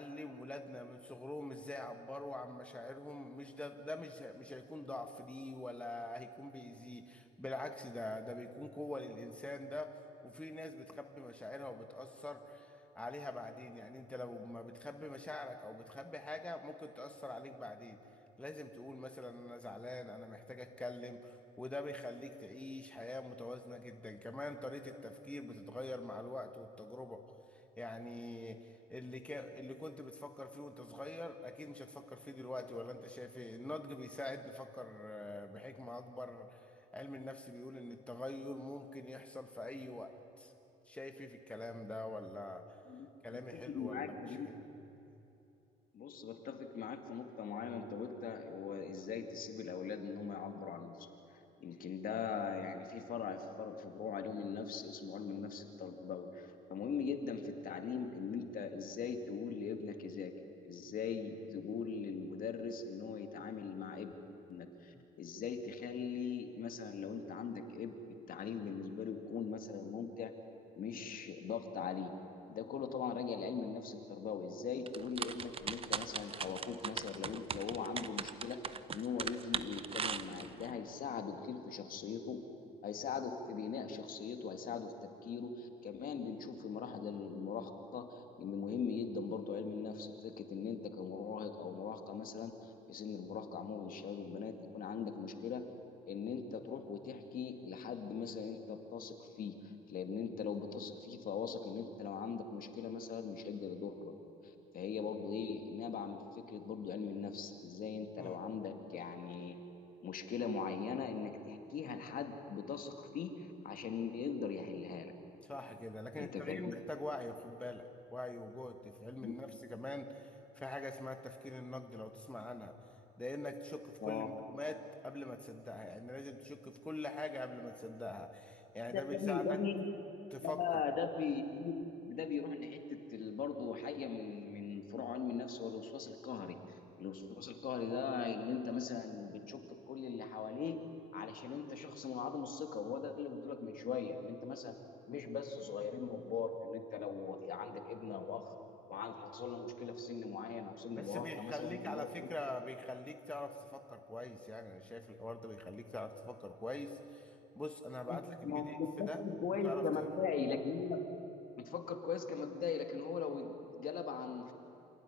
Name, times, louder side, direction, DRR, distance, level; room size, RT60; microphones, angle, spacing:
voice 1, 0.0-18.0 18.4-27.2 27.5-40.5 40.8-42.6 43.2-44.2 44.6-44.7 108.2-108.4 115.4-122.7 123.2-129.6 130.3-130.6 151.0-158.8 159.1-159.2 159.6-160.1, left 1 dB, 5° left, 5 dB, 1.6 m, -45 dB
voice 2, 43.5-44.5 45.9-51.1 51.6-60.3 60.7-64.1 64.5-68.0 68.3-70.3 70.8-72.1 72.5-82.4 82.8-95.6 96.1-104.1 104.4-109.6 110.0-115.1 116.2-116.7 119.2-119.3 124.0-124.3 128.9-129.8 130.4-139.6 139.9-140.8 141.1-144.8 145.1-148.5 148.9-152.3 158.1-158.2 158.4-161.0 161.6-164.5, left 6 dB, 55° left, 6 dB, 2.4 m, -40 dB
sound 1, 74.9-80.7, right 6 dB, 35° right, 0.9 m, -39 dB
27.5 x 17.5 x 10.0 m, 2.8 s
cardioid pair, 110°, 17 cm